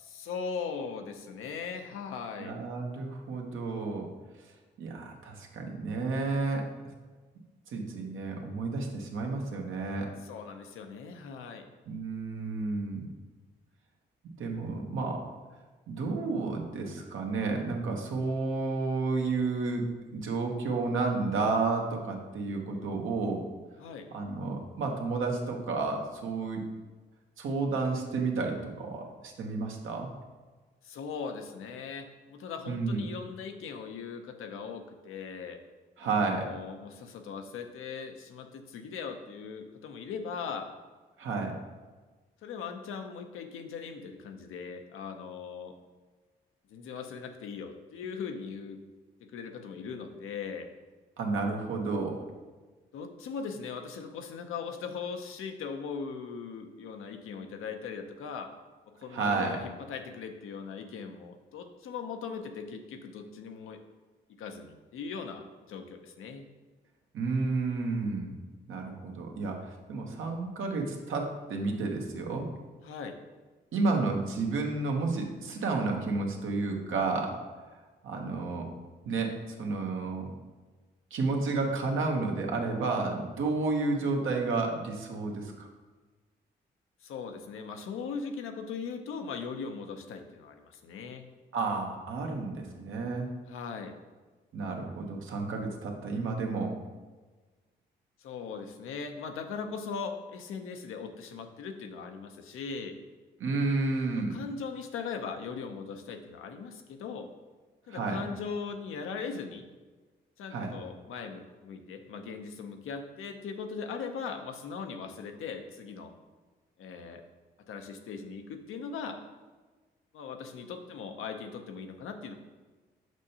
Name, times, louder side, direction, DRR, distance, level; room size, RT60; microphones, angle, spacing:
voice 1, 0.0-2.6 10.2-11.7 23.8-24.1 30.8-35.6 36.0-40.7 42.4-45.8 46.7-48.8 49.2-50.7 52.9-58.5 59.0-63.8 64.4-66.5 72.8-73.2 87.0-91.2 93.5-94.0 98.2-103.0 104.1-107.3 107.9-109.7 110.4-116.1 116.8-117.2 117.6-119.2 120.1-122.3, left 5 dB, 75° left, 5 dB, 0.7 m, -39 dB
voice 2, 2.4-4.1 4.8-6.7 7.7-10.1 11.9-13.1 14.4-15.2 15.9-19.9 20.1-23.4 24.1-26.6 27.4-30.1 32.7-33.0 36.0-36.5 41.2-41.6 51.2-52.3 59.1-59.6 67.1-68.4 68.7-72.5 73.7-77.4 78.0-78.7 79.0-80.3 81.1-85.7 91.5-93.3 94.5-96.8 103.4-104.4 107.9-108.2 110.5-110.7, right 3 dB, 70° right, 1 dB, 1.1 m, -31 dB
6.1 x 5.3 x 2.8 m, 1.3 s
supercardioid pair, 50°, 21 cm